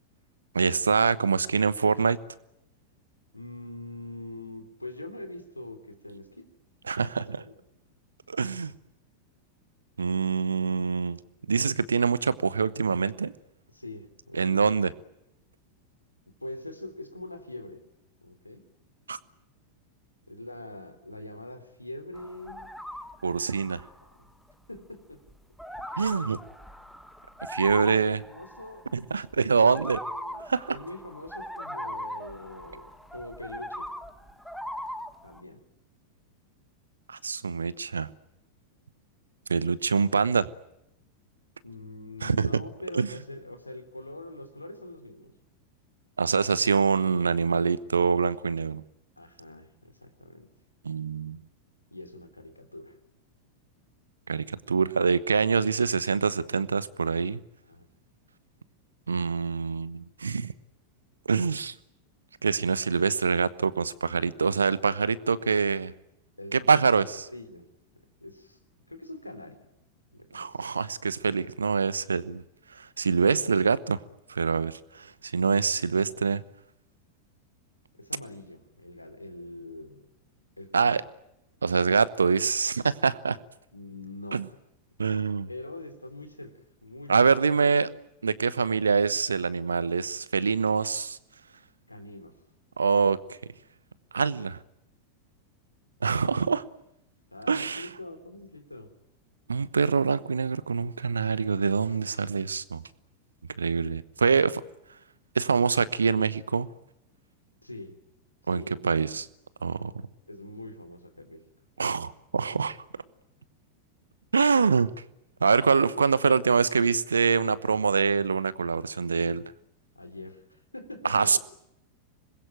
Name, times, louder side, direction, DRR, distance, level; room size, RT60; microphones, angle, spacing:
voice 1, 0.5-2.2 6.9-7.4 8.3-8.7 10.0-11.2 11.5-13.3 14.3-14.9 19.1-19.2 23.2-23.8 26.0-26.4 27.5-28.2 28.9-30.0 30.5-30.7 37.1-38.1 39.5-40.5 42.2-42.6 42.9-43.1 46.2-48.8 50.8-51.4 54.3-57.4 59.1-60.5 61.3-61.7 62.4-65.9 66.5-67.0 70.3-72.4 72.7-74.0 74.3-76.4 80.7-81.0 81.6-83.4 84.3-84.5 85.0-85.5 87.1-87.9 88.2-91.2 92.8-93.4 94.1-94.6 96.0-96.6 97.5-97.9 99.5-102.8 103.6-104.6 105.3-106.7 108.5-109.2 109.6-109.9 111.8-112.8 114.3-114.9 115.4-119.4 121.0-121.4, right 5 dB, 75° right, 18 dB, 1.0 m, -25 dB
voice 2, 3.3-6.5 7.2-7.5 13.7-14.7 16.4-17.8 18.2-18.7 20.3-22.7 24.0-24.3 24.7-25.2 27.7-28.9 29.5-33.9 35.2-35.6 41.6-45.4 49.2-50.5 51.9-53.0 57.6-57.9 66.4-67.7 67.9-68.6 68.9-69.7 70.1-70.7 77.9-80.1 80.6-81.0 83.7-84.5 85.0-87.2 91.9-92.4 97.3-98.9 104.3-104.6 107.6-108.0 108.5-109.2 110.3-111.5 119.9-121.4, left 1 dB, 85° left, 9 dB, 3.2 m, -43 dB
sound 1, 22.1-24.1 24.5-24.8 25.3-29.4 29.7-35.4, equal, ahead, 1.8 m, -40 dB
26.0 x 21.5 x 9.1 m, 0.85 s
figure-of-eight pair, 90°, 0 cm